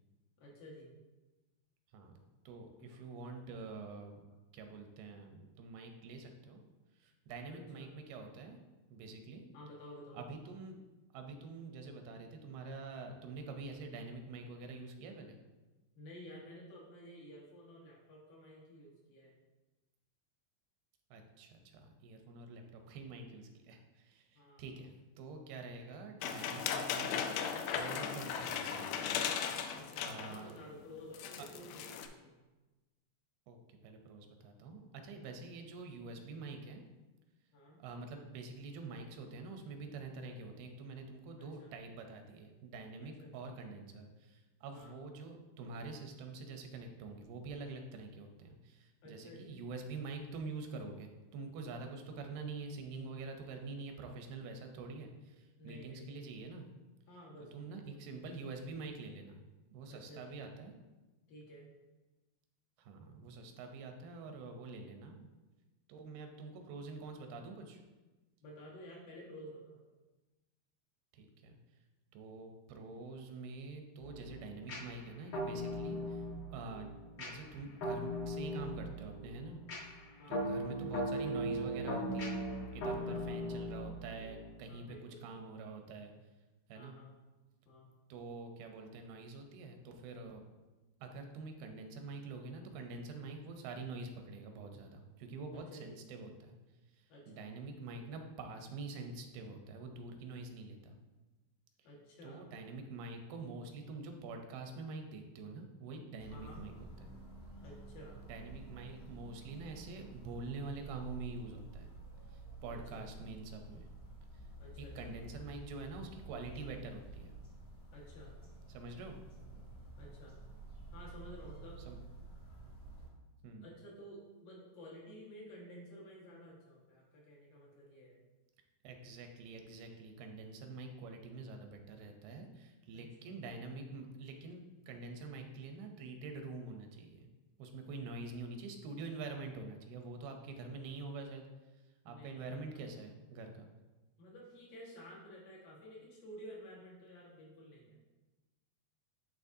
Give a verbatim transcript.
अच्छा जी। हाँ, तो इफ़ यू वांट क्या बोलते हैं, तुम माइक ले सकते हो। डायनेमिक अच्छा। माइक में क्या होता है बेसिकली, हाँ बताओ बताओ। अभी तुम अभी तुम जैसे बता रहे थे, तुम्हारा तुमने कभी ऐसे डायनेमिक माइक वगैरह यूज़ किया है पहले? नहीं यार, मैंने तो अपना ये ईयरफोन और लैपटॉप का माइक ही यूज़ किया है। अच्छा अच्छा, ईयरफोन और लैपटॉप का ही माइक यूज़ किया है। हाँ। ठीक है, तो क्या रहेगा अच्छा अच्छा, आप बता दो, प्रोज बताओ फिर कोड देखता हूँ मैं। ओके, पहले प्रोज बताता हूँ। अच्छा, ये वैसे ये जो यूएसबी माइक है, हाँ। अ, मतलब बेसिकली जो माइक्स होते हैं ना, उसमें भी तरह तरह के होते हैं। एक तो मैंने तुमको दो अच्छा टाइप बता दिए, डायनेमिक अच्छा अच्छा। और कंडेंसर। अब हाँ। वो जो तुम्हारे सिस्टम से जैसे कनेक्ट होंगे वो भी अलग अलग तरह के होते हैं। जैसे अच्छा कि जी। यूएसबी माइक तुम यूज़ करोगे, तुमको ज़्यादा कुछ तो करना नहीं है, सिंगिंग वगैरह तो करनी नहीं है, प्रोफेशनल वैसा थोड़ी है, नहीं मीटिंग्स के नहीं। लिए चाहिए ना। हाँ तो बस। तुम ना एक सिंपल यूएसबी माइक ले लेना, वो अच्छा सस्ता जी। भी आता है। ठीक है। हाँ, वो सस्ता भी आता है, और वो ले लेना। तो मैं अब तुमको प्रोज एंड कॉन्स बता दूँ कुछ। बता दो यार, पहले प्रोज बताओ। ठीक है, तो प्रोज में तो जैसे डायनेमिक माइक है ना, ये बेसिकली जैसे तुम घर से ही काम करते हो अपने, है ना, तो हाँ। घर में तो बहुत सारी नॉइज़ वगैरह होती है, इधर उधर हाँ। फैन चल रहा होता है, हाँ कहीं पे कुछ बिल्कुल। काम हो रहा होता है है हाँ ना। हाँ। हाँ। तो क्या बोलते हैं, नॉइज़ होती है, तो फिर अगर तुम एक कंडेंसर माइक लोगे ना, तो कंडेंसर माइक वो सारी नॉइज़ पकड़ेगा बहुत ज़्यादा, क्योंकि वो बहुत अच्छा जी। सेंसिटिव होता है। अच्छा। डायनेमिक माइक ना पास में ही सेंसिटिव होता है, वो दूर की नॉइज़ नहीं लेता। अच्छा। तो डायनेमिक माइक को मोस्टली तुम जो पॉडकास्ट में माइक देखते हो ना, वो एक हाँ डायनेमिक हाँ। माइक होता है। अच्छा। डायनेमिक माइक मोस्टली ना ऐसे बोलने वाले कामों में यूज़ होता है, अच्छा पॉडकास्ट में, इन सब में। अच्छा एक अच्छा। कंडेंसर माइक जो है ना, उसकी क्वालिटी बेटर होती है। अच्छा समझ रहे हो? अच्छा। हाँ समझ रहा हूँ मतलब। सम हम्म अच्छा तो बट क्वालिटी में कंडेंसर माइक ज़्यादा अच्छा होता है, आपका कहने का मतलब ये है। Exactly exactly, condenser mic quality में ज़्यादा बेटर रहता है। अच्छा। लेकिन डायनामिक लेकिन कंडेंसर माइक के लिए ना ट्रीटेड रूम होना चाहिए, उसमें कोई नॉइज़ नहीं होनी चाहिए, स्टूडियो इन्वायरमेंट होना चाहिए। वो तो आपके घर में नहीं होगा शायद। आपका नहीं नहीं। इन्वायरमेंट कैसा है घर का? मतलब ठीक है, शांत रहता है काफ़ी, लेकिन स्टूडियो एनवायरनमेंट तो यार बिल्कुल नहीं है।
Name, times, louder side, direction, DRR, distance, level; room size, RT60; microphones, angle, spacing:
voice 1, 0.4-1.0 2.8-3.1 7.5-7.9 9.5-10.3 16.0-19.4 24.3-24.7 29.7-32.4 37.5-37.8 41.4-41.7 43.0-43.5 44.7-45.0 49.0-49.6 55.6-56.3 57.1-58.2 59.9-60.4 61.3-61.7 68.4-69.8 80.2-80.5 83.0-83.5 84.7-85.3 86.7-87.2 87.7-87.9 95.5-96.0 97.1-97.4 101.8-102.5 106.3-106.6 107.6-108.2 112.7-113.0 114.6-115.1 117.9-118.4 120.0-120.4 120.9-121.8 123.6-128.2 132.9-133.4 142.1-143.0 144.2-148.0, equal, 70° left, -5 dB, 3.1 m, -53 dB
voice 2, 2.5-4.2 4.5-6.6 7.0-8.6 8.9-9.4 10.1-10.8 11.1-15.4 21.1-27.2 27.7-29.2 29.5-29.7 30.0-30.5 33.5-36.8 37.8-56.7 57.5-59.4 59.7-60.8 62.8-65.3 65.9-67.8 71.1-71.6 72.1-76.2 76.5-80.0 80.3-82.3 82.7-85.0 85.2-86.1 86.7-87.0 88.1-90.4 91.0-96.6 96.9-101.0 102.2-106.7 107.0-107.1 108.3-111.9 112.3-113.9 114.8-117.4 118.7-119.2 121.9-122.0 123.4-123.7 128.8-137.3 137.6-141.4 142.1-143.7, right 3 dB, 85° right, 4 dB, 2.6 m, -46 dB
sound 1, 26.2-30.5 30.8-30.9 31.1-32.1, left 7 dB, 90° left, 1.8 m, -37 dB
sound 2, 74.0-84.6, equal, 50° left, 1.4 m, -39 dB
sound 3, 106.2-123.1, right 2 dB, 15° left, 0.9 m, -51 dB
11.0 x 4.0 x 2.7 m, 1.1 s
omnidirectional pair, 4.3 m